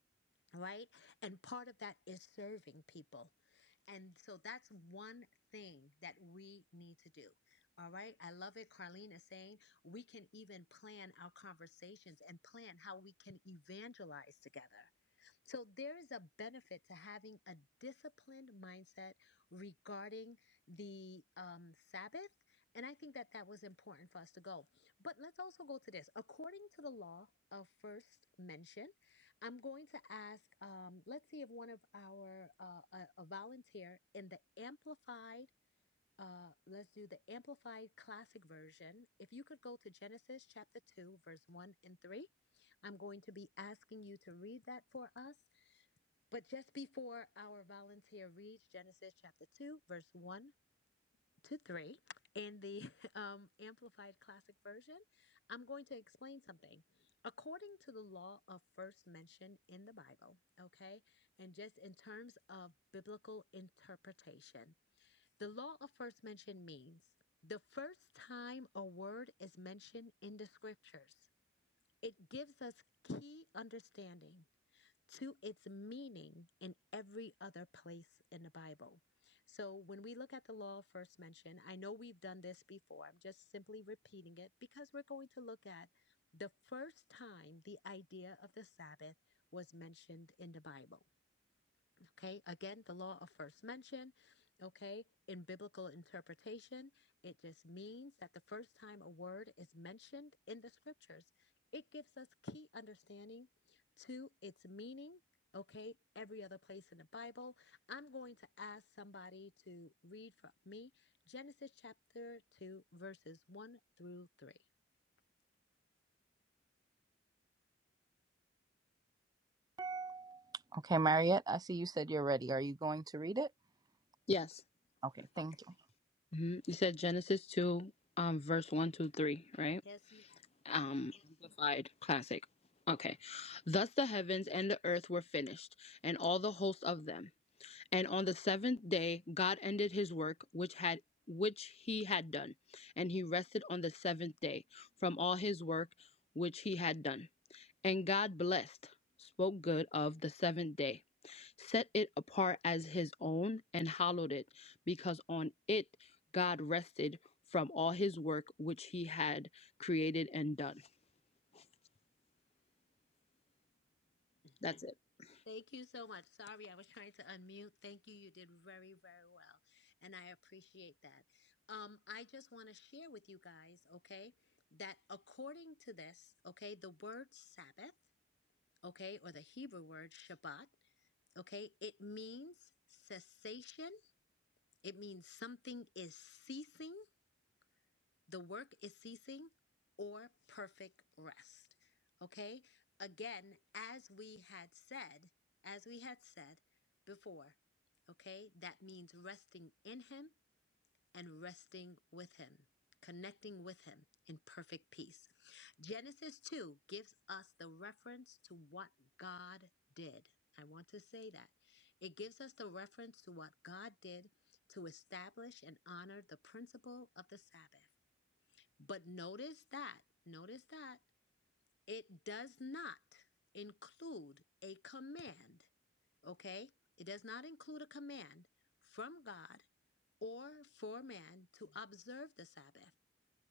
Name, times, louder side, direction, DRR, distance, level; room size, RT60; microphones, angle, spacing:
voice 1, 0.5-5.3 5.5-14.9 15.2-22.3 22.7-35.5 36.2-42.3 42.6-45.9 46.3-50.5 51.4-56.8 57.2-64.7 65.0-67.0 67.4-71.1 72.0-74.4 74.7-85.9 86.3-89.1 89.5-91.0 92.0-101.2 101.7-105.2 105.5-114.6 129.8-130.4 164.4-164.5 165.5-174.3 174.7-177.9 178.8-180.7 181.3-184.0 184.8-187.1 188.3-189.5 190.0-191.7 192.2-195.3 195.6-196.6 197.1-197.5 198.1-200.3 201.1-202.6 203.0-209.7 210.0-210.2 210.5-214.3 214.7-217.9 218.6-221.0 221.9-223.2 223.5-225.7 226.2-226.7 227.0-228.5 228.8-229.6 230.2-232.9, left 3 dB, 65° left, 1.0 m, -51 dB
voice 2, 119.8-120.4 120.7-123.5 125.0-125.7, right 3 dB, 20° right, 0.4 m, -35 dB
voice 3, 124.3-124.6 126.3-127.9 128.2-129.8 130.6-132.4 132.9-137.3 137.6-141.0 141.3-145.9 146.4-148.9 149.2-155.8 156.3-157.2 157.5-160.8 161.5-161.6 164.6-164.9 165.2-165.4, left 3 dB, 35° left, 0.7 m, -37 dB
open air
head